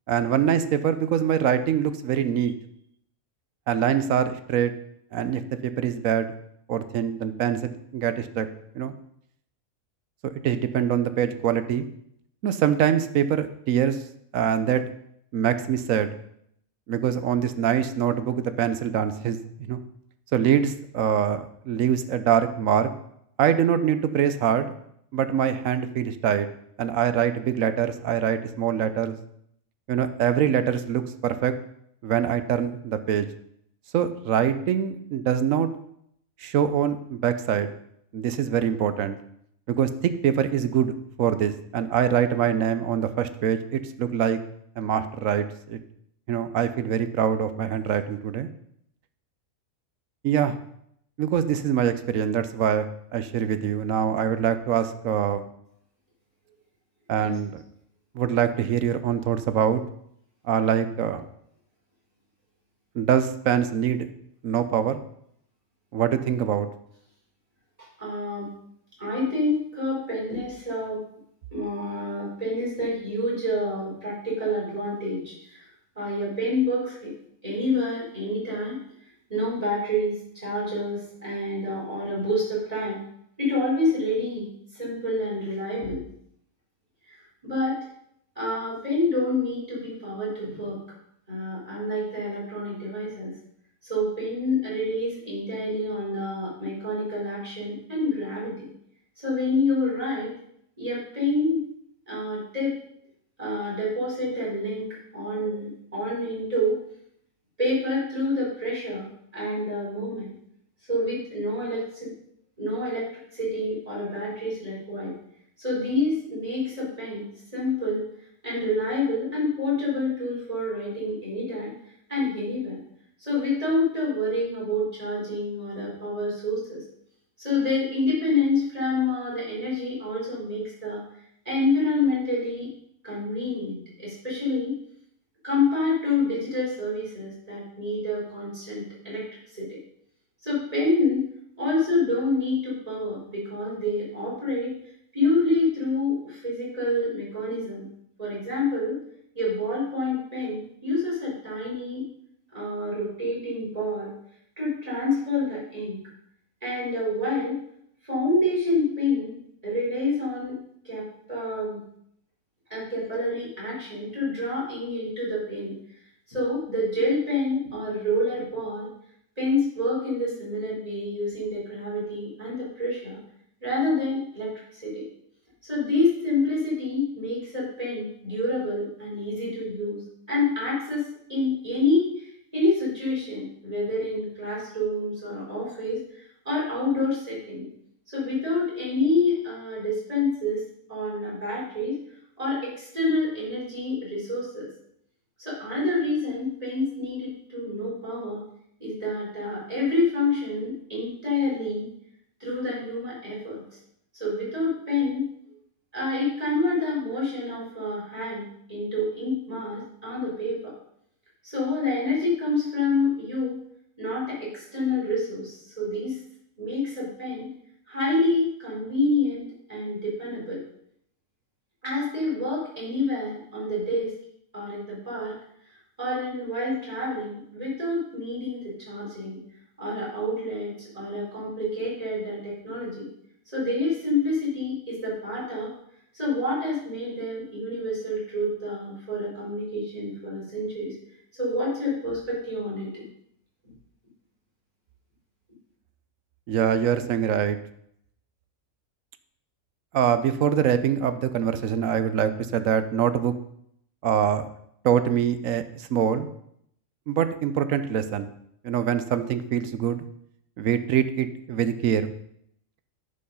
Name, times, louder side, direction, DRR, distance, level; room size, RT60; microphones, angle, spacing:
voice 1, 0.1-2.5 3.7-4.7 5.1-6.3 6.7-8.5 8.7-8.9 10.2-11.9 12.4-14.0 14.3-14.8 15.3-16.1 16.9-19.8 20.3-22.9 23.4-24.7 25.1-26.5 26.8-29.2 29.9-31.5 32.0-33.3 33.9-35.7 36.4-37.7 38.1-39.2 39.7-44.4 44.8-45.8 46.3-48.5 50.2-50.6 51.2-52.9 53.1-55.5 57.1-57.6 58.1-59.8 60.5-61.2 62.9-64.1 64.4-65.0 65.9-66.7 246.5-247.6 249.9-253.3 254.0-254.4 254.8-256.3 257.1-258.3 258.6-260.0 260.6-262.1, right 9 dB, 75° right, 12 dB, 1.0 m, -24 dB
voice 2, 68.0-68.5 69.0-71.0 71.5-75.6 75.9-77.1 77.4-78.8 79.3-83.0 83.4-84.5 84.7-86.0 87.1-87.8 88.3-90.8 91.3-93.3 93.8-98.7 99.2-100.3 100.8-101.6 102.1-102.8 103.4-104.9 105.1-106.8 107.6-109.1 109.3-110.3 110.9-112.1 112.6-115.1 115.6-117.2 117.5-118.0 118.4-121.7 122.1-122.8 123.2-126.8 127.4-131.0 131.4-132.7 133.0-134.8 135.4-139.2 139.5-139.8 140.4-141.3 141.6-144.8 145.1-147.8 148.2-149.0 149.3-152.1 152.5-154.1 154.6-156.0 156.6-157.6 158.0-159.4 159.6-160.6 160.8-161.8 162.7-165.7 166.3-168.9 169.4-173.2 173.6-175.0 175.6-180.0 180.3-187.7 188.1-190.6 190.9-192.0 192.4-194.7 195.4-198.4 198.8-201.9 202.4-203.6 204.2-205.3 205.9-210.7 211.4-213.6 214.0-216.2 216.6-217.5 217.9-219.4 219.7-220.6 221.8-224.1 224.5-225.3 226.0-229.4 229.8-233.1 233.5-235.7 236.1-240.9 241.3-243.0, left 2 dB, 25° right, -7 dB, 4.7 m, -27 dB
10.0 x 5.5 x 5.5 m, 0.71 s
omnidirectional pair, 1.5 m